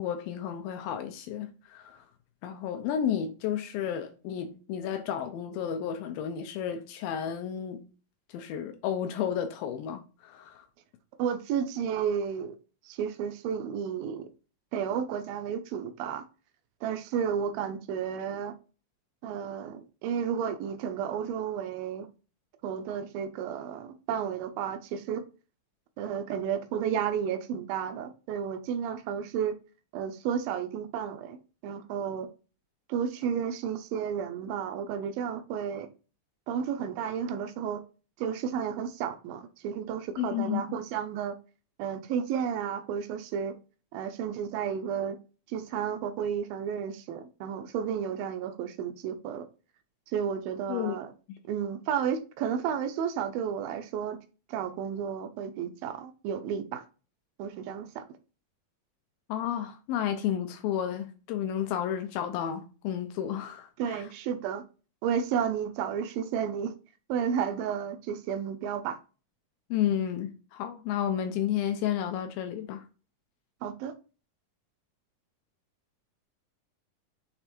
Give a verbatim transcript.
我平衡会好一些。然后，那你就是你你在找工作的过程中，你是全就是欧洲的头吗？我自己其实是以北欧国家为主吧，但是我感觉，呃，因为如果以整个欧洲为投的这个范围的话，其实，呃，感觉投的压力也挺大的，所以我尽量尝试，呃，缩小一定范围，然后多去认识一些人吧，我感觉这样会帮助很大，因为很多时候这个市场也很小嘛，其实都是靠大家嗯。互相的，呃，推荐啊，或者说是，呃，甚至在一个聚餐或会议上认识，然后说不定有这样一个合适的机会了。所以我觉嗯。得，嗯，范围可能范围缩小对我来说找工作会比较有利吧，我是这样想的。哦，那还挺不错的，祝你能早日找到工作。对，是的，我也希望你早日实现你未来的这些目标吧。嗯，好，那我们今天先聊到这里吧。好的。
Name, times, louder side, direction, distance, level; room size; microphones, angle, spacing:
voice 1, 0.0-2.0 2.4-7.8 8.3-10.7 40.2-40.6 50.7-51.0 59.3-64.1 69.7-72.8, left 9 dB, 85° left, 2.5 m, -32 dB
voice 2, 11.2-12.6 12.9-14.3 14.7-16.2 16.8-18.5 19.2-22.1 22.6-25.2 26.0-29.5 29.9-31.4 31.6-32.3 32.9-35.9 36.5-37.8 38.2-41.4 41.8-43.5 43.9-45.2 45.5-49.5 50.1-51.1 51.5-54.2 54.5-56.8 57.4-58.0 63.8-64.6 65.0-66.7 67.1-69.0 73.6-73.9, right 8 dB, 90° right, 2.4 m, -32 dB
7.0 x 3.3 x 4.4 m
omnidirectional pair, 4.0 m